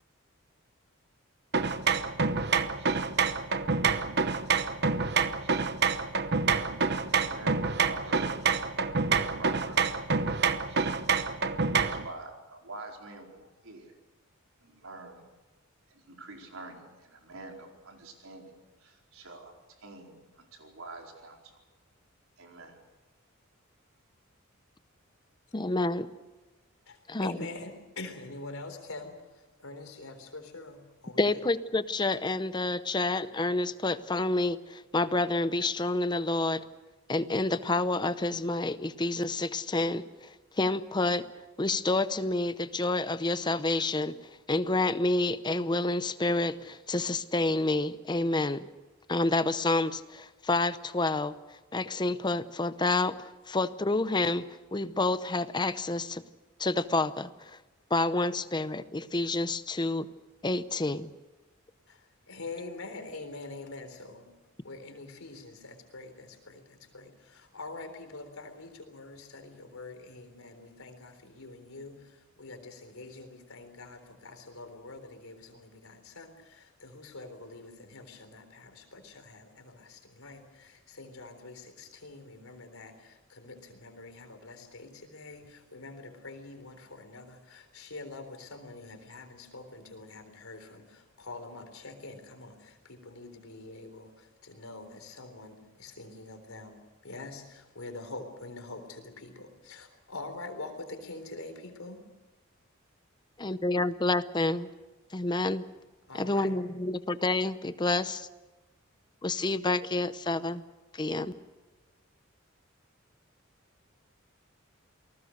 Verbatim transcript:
Increased learning and a man of understanding shall obtain unto wise counsel. Amen. Amen. Um, Amen. Anyone else? Kim, Ernest, you have scripture? They put scripture in the chat. Ernest put, finally, my brethren, be strong in the Lord and in the power of his might. Ephesians six ten. Kim put, restore to me the joy of your salvation and grant me a willing spirit to sustain me. Amen. Um, that was Psalms five twelve. Maxine put, for thou, for through him we both have access to, to the Father by one Spirit. Ephesians two eighteen. Amen, amen, amen. So we're in Ephesians. That's great, that's great, that's great. All right, people of God, read your word, study your word. Amen. We thank God for you and you. We are disengaging. We thank God for God so loved the world that he gave his only begotten Son, that whosoever believeth in him shall not perish, but shall have everlasting life. Saint John three sixteen, remember that. Commit to memory. Have a blessed day today. Remember to pray ye one for another. Share love with someone you, have, you haven't spoken to and haven't heard from. Call them up. Check in. Come on. People need to be able to know that someone is thinking of them. Yes? We're the hope. Bring the hope to the people. All right. Walk with the King today, people. And be a blessing. Amen. All Everyone right. Have a beautiful day. Be blessed. We'll see you back here at seven p.m.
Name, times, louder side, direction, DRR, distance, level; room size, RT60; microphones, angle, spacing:
sound 1, 1.5-12.1, right 5 dB, 50° right, 1.0 m, -27 dB
voice 1, 7.1-8.5 9.0-9.8 11.7-13.9 14.6-15.2 15.9-18.5 18.8-19.5 19.8-21.4 22.4-22.8, right 2 dB, 85° right, 1 dB, 4.6 m, -46 dB
voice 2, 25.5-26.1 27.1-27.4 31.2-36.6 37.1-40.3 40.6-41.3 41.6-44.1 44.5-48.7 49.1-51.3 51.7-54.5 54.7-56.2 56.6-57.6 57.9-60.1 60.4-61.1 103.4-104.7 105.1-105.6 106.1-108.3 109.2-110.6 110.9-111.3, left 2 dB, 20° left, 14 dB, 0.7 m, -28 dB
voice 3, 26.9-31.4 61.9-64.3 64.6-102.0 106.1-106.6, left 3 dB, 90° left, 7 dB, 3.9 m, -45 dB
28.5 x 19.5 x 6.5 m, 1.1 s
head